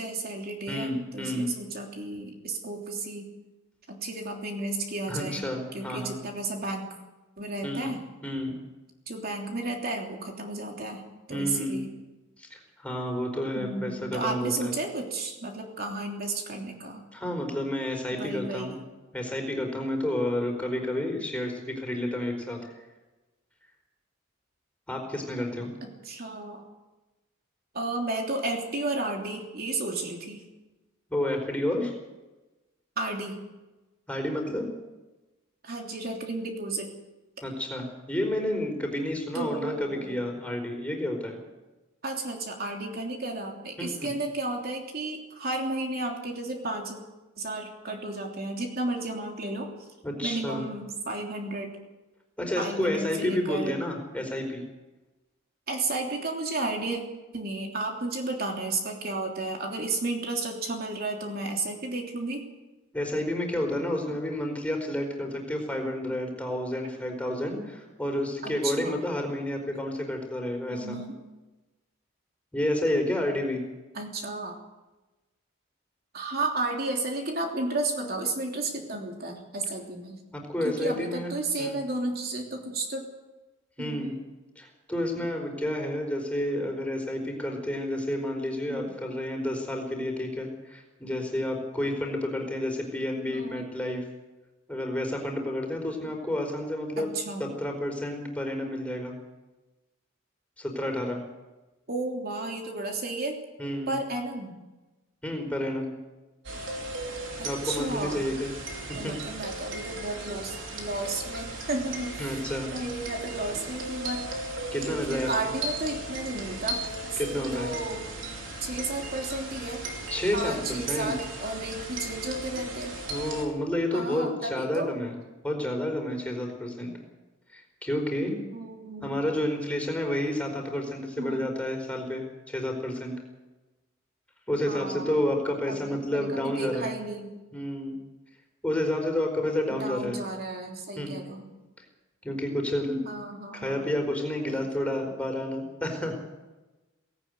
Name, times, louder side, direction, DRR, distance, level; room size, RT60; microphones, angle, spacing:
voice 1, 0.0-3.3 3.9-7.0 7.4-8.0 9.1-11.0 11.3-11.9 13.5-17.0 18.2-18.8 25.8-26.6 27.7-30.4 33.0-33.4 35.6-36.9 39.3-40.2 42.0-47.0 47.4-49.9 50.2-51.8 52.6-53.8 55.7-57.0 57.3-62.5 68.4-69.0 70.7-71.2 73.9-74.6 76.1-80.2 80.6-83.1 83.8-84.1 88.7-88.9 93.3-93.7 97.0-97.5 101.9-103.4 103.9-104.6 107.4-108.3 108.9-112.4 112.7-114.3 114.8-118.0 118.6-119.9 120.3-123.0 123.9-124.9 128.5-129.2 131.2-131.5 134.7-135.3 135.7-137.4 139.7-141.5 143.0-143.9 144.4-144.6, right 2 dB, 50° right, 1 dB, 3.2 m, -33 dB
voice 2, 0.7-1.5 5.1-6.2 7.6-7.9 8.2-8.6 11.3-11.8 12.4-14.7 17.1-18.8 19.1-22.7 24.9-25.7 31.1-31.9 34.1-34.7 37.4-41.4 43.8-44.1 50.0-50.6 52.4-54.6 62.9-71.0 72.5-73.6 80.3-81.3 81.6-81.7 83.8-84.2 84.6-94.0 94.7-97.1 97.4-99.1 100.6-101.2 103.6-104.0 105.2-105.9 107.4-108.5 109.0-109.1 112.2-112.7 114.7-115.5 117.2-117.7 120.1-121.2 123.1-125.1 125.4-126.9 127.5-128.4 129.0-133.2 134.5-136.9 137.5-138.0 138.6-140.2 141.0-141.1 142.2-143.0 143.5-146.2, left 1 dB, 5° left, 2 dB, 4.6 m, -30 dB
sound 1, 106.4-123.4, right 2 dB, 65° right, 4.8 m, -37 dB
18.0 x 18.0 x 8.3 m, 1.1 s
head